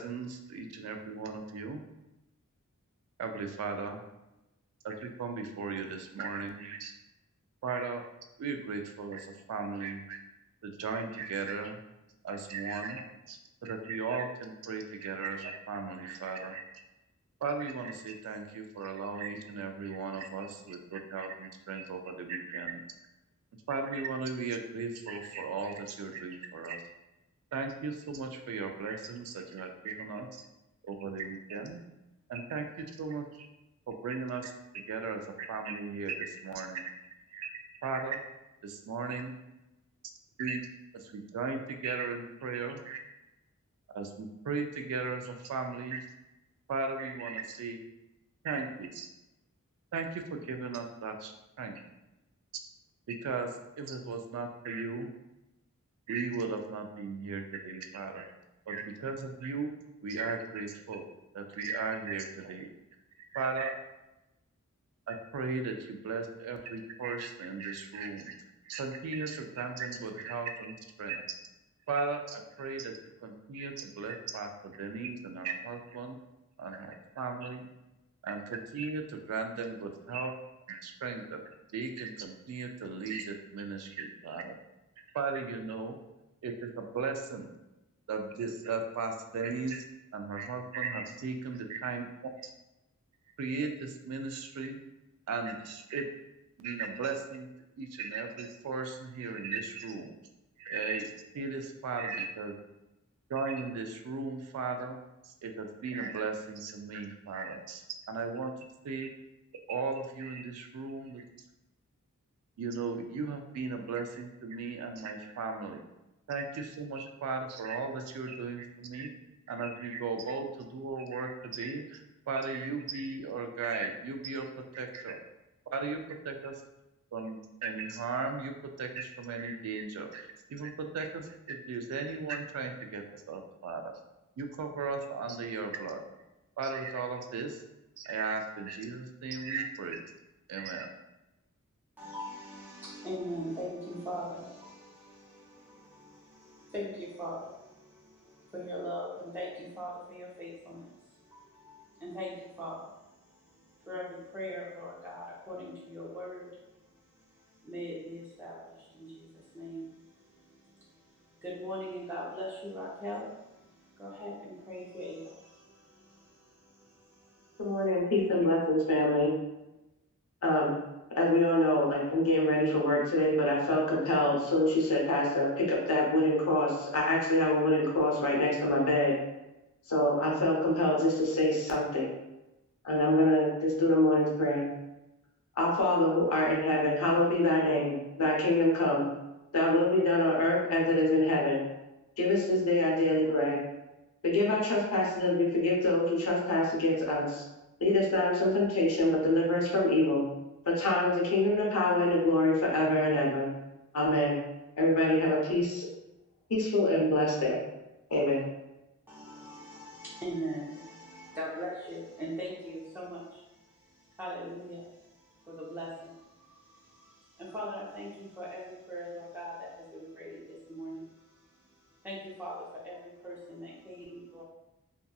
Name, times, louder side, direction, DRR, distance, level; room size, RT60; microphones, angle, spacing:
voice 1, 0.0-1.8 3.2-4.0 4.8-6.9 7.6-8.0 8.4-10.2 10.6-11.8 12.2-16.6 17.4-22.8 23.7-26.8 27.5-30.3 30.8-31.8 32.3-33.3 33.9-36.9 37.3-37.5 37.8-38.2 38.6-39.3 40.4-40.7 40.9-43.0 43.9-46.0 46.7-47.8 48.4-49.1 49.9-51.3 51.6-51.8 53.1-55.1 56.1-58.3 58.7-59.7 60.0-61.0 61.3-62.7 63.3-63.7 65.1-68.3 68.6-71.2 71.9-76.2 76.6-77.7 78.2-80.3 80.7-81.4 81.7-84.6 85.1-86.0 86.4-87.5 88.1-89.8 90.1-92.1 92.4-92.5 93.4-94.8 95.3-96.1 96.6-97.5 97.8-100.1 100.6-102.5 103.3-105.0 105.2-108.5 108.8-109.1 109.7-111.2 112.6-115.8 116.3-119.1 119.5-125.2 125.7-126.6 127.1-133.9 134.4-136.0 136.6-137.6 138.0-140.0 140.5-140.9, right 4 dB, 85° right, 5 dB, 0.3 m, -37 dB
voice 2, 142.0-156.8 157.2-167.9 209.1-224.4, equal, 10° right, -7 dB, 0.7 m, -42 dB
voice 3, 167.6-169.3 170.4-170.8 171.1-179.2 179.9-182.1 182.8-184.7 185.6-189.1 189.5-191.6 192.2-193.6 194.2-197.4 197.8-200.2 200.7-203.5 203.9-204.4 204.8-205.9 206.5-207.6 208.1-208.4, left 1 dB, 80° left, -2 dB, 0.7 m, -26 dB
2.7 x 2.3 x 2.3 m, 0.95 s
head